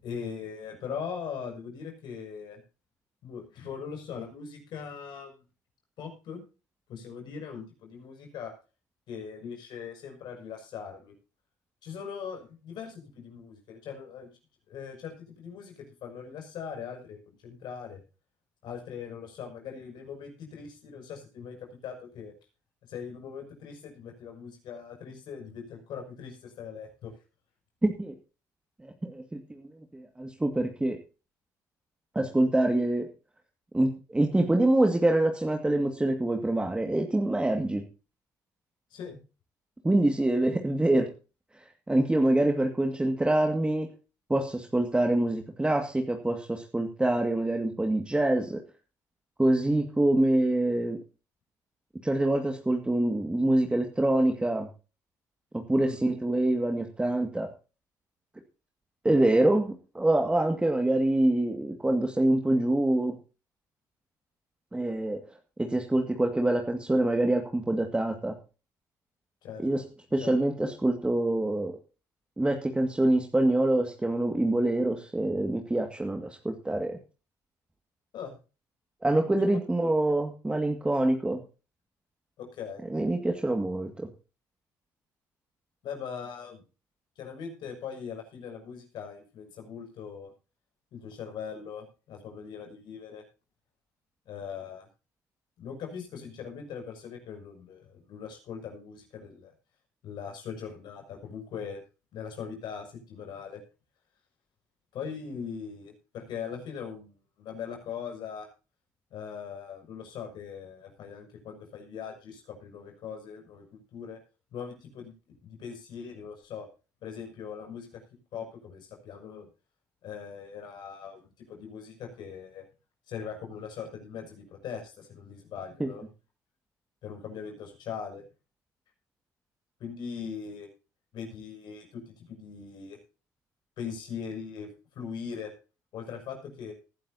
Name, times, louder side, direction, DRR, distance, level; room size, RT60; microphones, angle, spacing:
voice 1, 0.0-2.6 3.2-5.4 6.0-6.4 6.9-8.5 9.1-11.1 11.8-14.3 14.7-18.0 18.6-22.3 22.9-27.1 38.9-39.2 55.8-56.0 69.4-69.6 70.2-70.4 78.1-78.3 79.3-79.4 82.4-82.8 85.8-86.6 87.2-90.3 90.9-93.2 94.2-94.9 95.6-99.5 100.0-101.8 102.1-103.6 104.9-108.5 109.1-114.2 114.5-115.1 115.4-116.7 117.0-118.0 118.3-119.5 120.0-121.2 121.5-122.7 123.1-126.0 127.0-128.2 129.8-130.7 131.1-133.0 133.8-134.7 134.9-135.5 135.9-136.7, left 7 dB, 70° left, 3 dB, 6.7 m, -40 dB
voice 2, 27.8-28.1 28.8-31.0 32.2-33.1 33.7-37.8 39.8-41.1 41.9-43.9 44.3-48.6 49.4-51.0 52.0-54.7 55.5-57.5 59.0-63.2 64.7-65.2 65.6-68.4 69.6-69.8 70.1-71.7 72.4-77.0 79.0-81.4 82.9-84.1 125.8-125.9, right 1 dB, 10° right, 3 dB, 2.1 m, -25 dB
19.5 x 11.0 x 2.9 m, 0.33 s
supercardioid pair, 75°, 8 cm